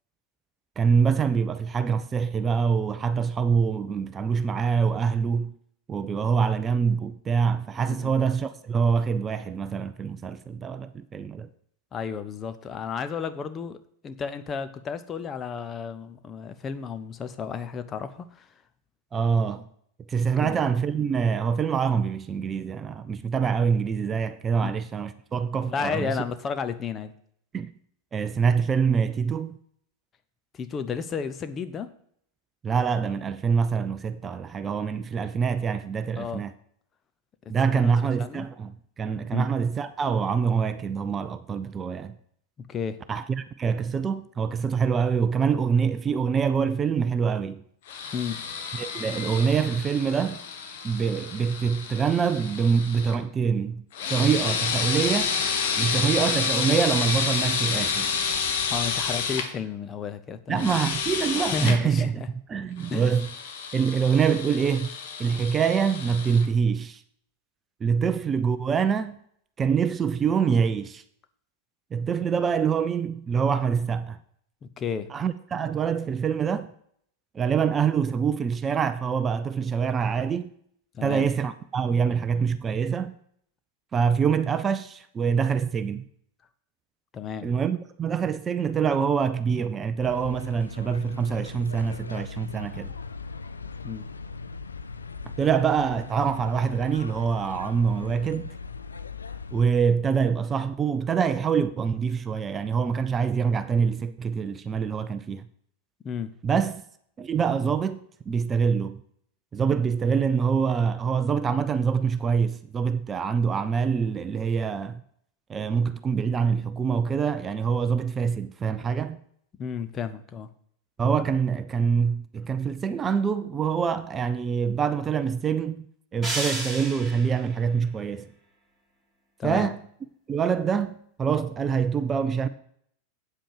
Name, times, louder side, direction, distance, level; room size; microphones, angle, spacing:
voice 1, 0.8-5.5 5.9-11.5 19.1-19.7 20.1-26.2 27.5-27.7 28.1-29.6 32.6-36.5 37.5-42.1 43.1-47.6 48.8-50.4 50.8-53.8 54.1-55.4 55.8-58.1 60.5-62.2 62.5-63.3 63.7-67.0 67.8-69.2 69.6-71.0 71.9-74.2 75.1-76.7 77.3-80.5 81.0-83.1 83.9-86.0 87.4-92.9 95.4-98.5 99.5-105.5 106.4-106.8 107.2-108.0 108.3-109.0 109.5-115.0 115.5-119.2 121.0-125.9 126.1-128.3 129.4-129.8 130.3-132.5, right 6 dB, 20° right, 0.5 m, -25 dB
voice 2, 11.9-13.8 14.0-18.5 20.4-20.6 24.6-24.7 25.7-27.1 30.5-31.9 36.2-36.4 37.4-38.5 39.3-39.5 42.6-43.0 48.1-48.4 58.7-60.8 61.5-62.3 62.9-63.1 74.8-75.1 80.9-81.3 87.1-87.5 93.8-94.1 106.0-106.3 119.6-120.5 129.4-129.7, left 6 dB, 25° left, 0.8 m, -32 dB
sound 1, 47.9-53.1 53.9-59.5 60.5-61.8 62.8-66.5, left 6 dB, 50° left, 1.5 m, -30 dB
sound 2, 90.0-99.7, left 4 dB, 75° left, 0.5 m, -39 dB
sound 3, 126.2-127.5, right 1 dB, ahead, 2.5 m, -31 dB
8.6 x 7.7 x 4.9 m
figure-of-eight pair, 90°, 0 cm